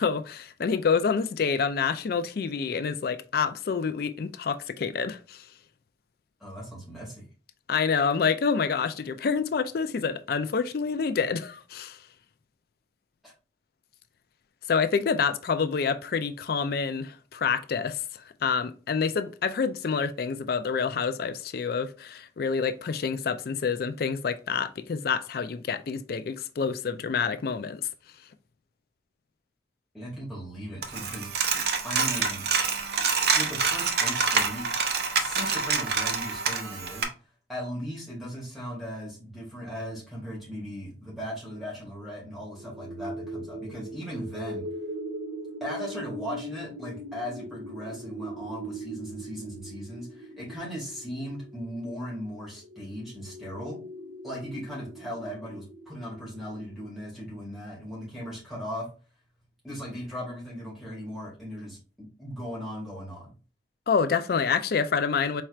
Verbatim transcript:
So then he goes on this date on national T V and is like absolutely intoxicated. Oh, that sounds messy. I know. I'm like, oh my gosh, did your parents watch this? He said, unfortunately, they did. So I think that that's probably a pretty common practice. Um, and they said, I've heard similar things about the Real Housewives too, of really like pushing substances and things like that, because that's how you get these big, explosive, dramatic moments. Yeah, I can believe it too, because I mean, with the first date thing, since the kind of venue is formulated, at least it doesn't sound as different as compared to maybe The Bachelor, The Bachelorette, and all the stuff like that that comes up. Because even then, as I started watching it, like as it progressed and went on with seasons and seasons and seasons, it kind of seemed more and more staged and sterile. Like you could kind of tell that everybody was putting on a personality to doing this, to doing that, and when the cameras cut off, it's like they drop everything, they don't care anymore, and they're just going on, going on. Oh, definitely. Actually, a friend of mine was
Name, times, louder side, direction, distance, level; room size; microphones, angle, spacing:
voice 1, 0.0-5.4 7.7-12.0 14.7-18.0 18.4-27.8 63.9-65.4, left 5 dB, 55° left, 0.4 m, -27 dB
voice 2, 6.4-7.3 13.2-13.3 29.9-31.3 31.8-32.4 33.3-34.7 35.2-37.1 37.5-44.7 45.6-53.8 54.2-58.9 59.6-63.3, equal, ahead, 2.2 m, -38 dB
Coin (dropping), 30.8-37.0, right 5 dB, 60° right, 0.7 m, -26 dB
sound 1, 42.5-56.9, right 1 dB, 90° right, 1.1 m, -40 dB
4.4 x 4.3 x 2.4 m
head